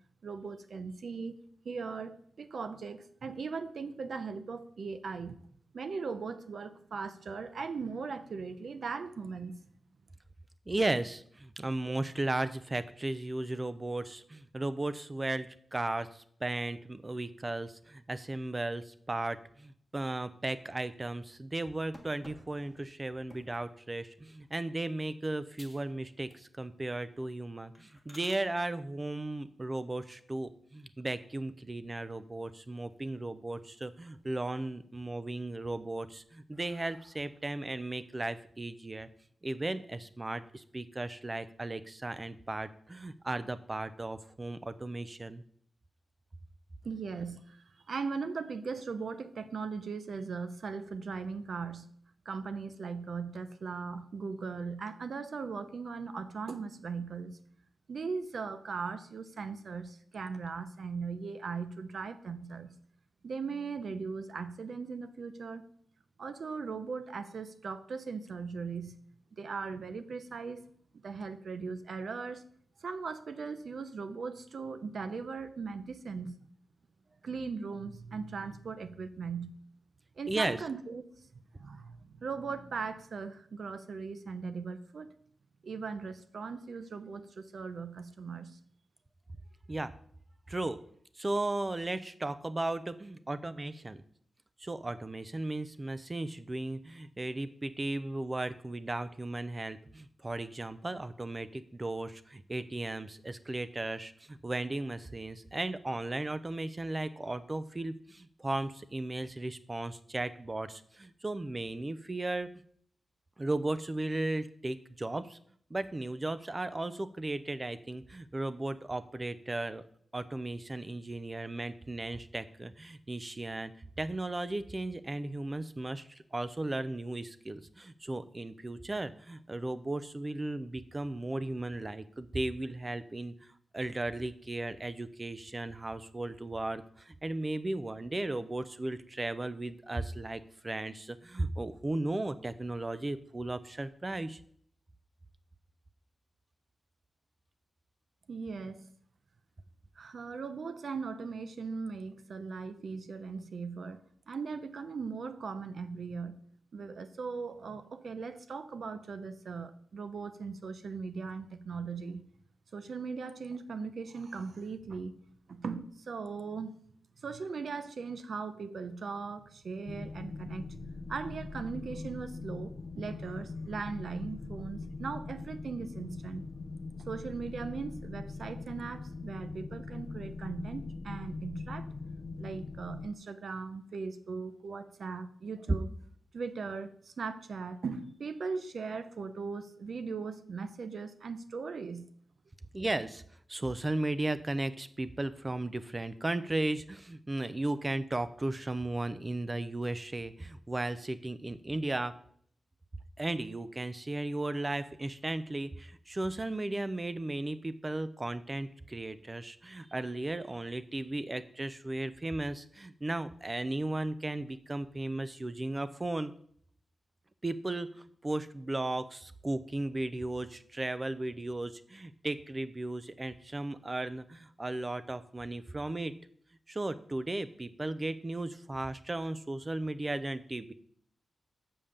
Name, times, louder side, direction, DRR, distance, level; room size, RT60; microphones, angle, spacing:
voice 1, 0.2-5.4 5.7-9.5 46.8-51.9 52.3-57.4 57.9-62.8 63.2-65.7 66.2-69.0 69.4-70.6 70.9-72.4 72.8-76.4 77.2-79.6 80.2-81.0 81.6-85.1 85.6-88.6 148.3-148.9 150.0-156.4 156.7-162.3 162.7-165.2 165.5-166.8 167.2-176.4 177.1-181.9 182.4-185.9 186.3-192.1, right 5 dB, 65° right, 12 dB, 0.7 m, -39 dB
voice 2, 10.7-39.1 39.4-45.4 80.3-80.6 89.7-89.9 90.5-90.8 91.2-94.0 94.6-112.5 113.4-115.4 115.7-119.8 120.1-123.7 124.0-133.3 133.7-144.4 192.7-193.2 193.5-202.1 203.2-216.3 217.4-226.1 226.7-230.7, right 2 dB, 20° right, 13 dB, 0.5 m, -36 dB
sound 1, 21.9-23.7 24.3-24.6 25.0-25.1 25.5-25.9 26.2-26.7 27.1-27.2 27.7-28.4 30.5-31.1 31.6-31.7 32.1-32.2 32.5-33.3 33.6-34.2 34.6-35.3 35.8-37.5, equal, ahead, 1.4 m, -56 dB
sound 2, 169.9-183.1, left 3 dB, 45° left, 0.4 m, -42 dB
7.1 x 5.5 x 6.6 m, 0.62 s
wide cardioid pair, 135°, 0 cm